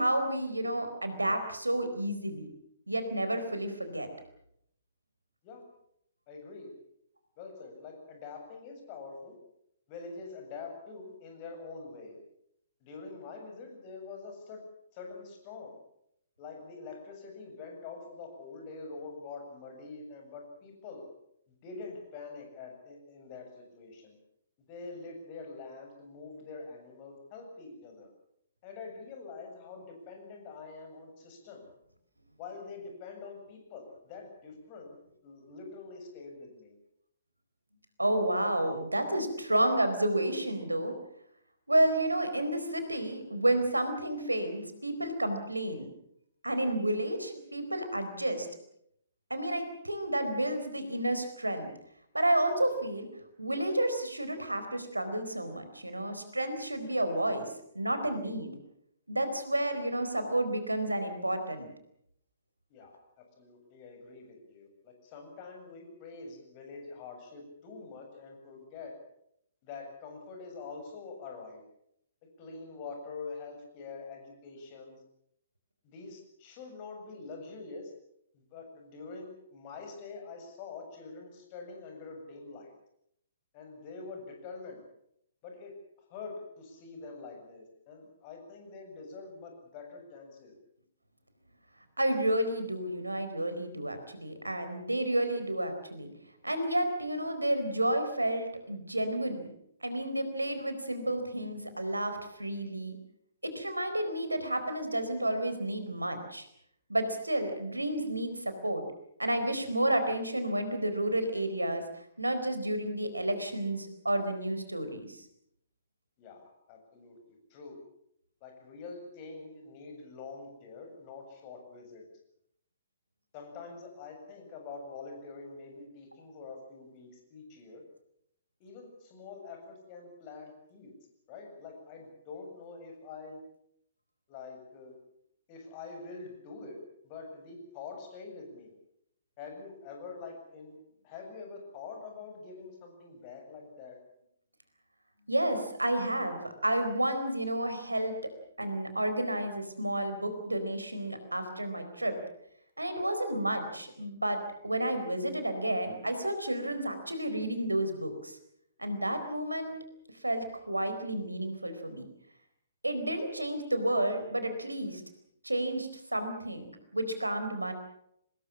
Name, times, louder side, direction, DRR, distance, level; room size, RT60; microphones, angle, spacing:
voice 1, 0.0-2.5 2.9-4.1 38.0-40.9 41.7-45.9 46.4-48.5 49.3-51.7 52.1-53.1 53.4-58.5 59.1-61.7 92.0-96.1 96.4-99.5 99.8-103.0 103.4-106.5 106.9-108.8 109.2-111.8 112.2-115.2 145.3-148.2 148.6-152.2 152.8-158.4 158.8-159.8 160.2-162.0 162.8-165.0 165.4-167.7, right 1 dB, 85° right, 8 dB, 4.4 m, -31 dB
voice 2, 6.3-6.7 7.4-9.4 9.9-12.2 12.8-14.6 14.9-15.7 16.4-21.1 21.5-24.2 24.7-28.1 28.6-31.6 32.4-35.0 35.2-36.8 59.8-59.9 62.7-68.9 69.6-71.6 72.4-75.0 75.8-77.9 78.3-82.7 83.5-84.8 85.4-85.7 86.1-90.5 116.2-117.8 118.4-122.0 123.3-127.8 128.6-130.9 131.3-133.4 134.3-134.9 135.5-138.7 139.4-140.8 141.0-144.0, left 4 dB, 35° left, 4 dB, 7.6 m, -45 dB
26.0 x 20.0 x 7.4 m, 0.74 s
figure-of-eight pair, 120°, 0 cm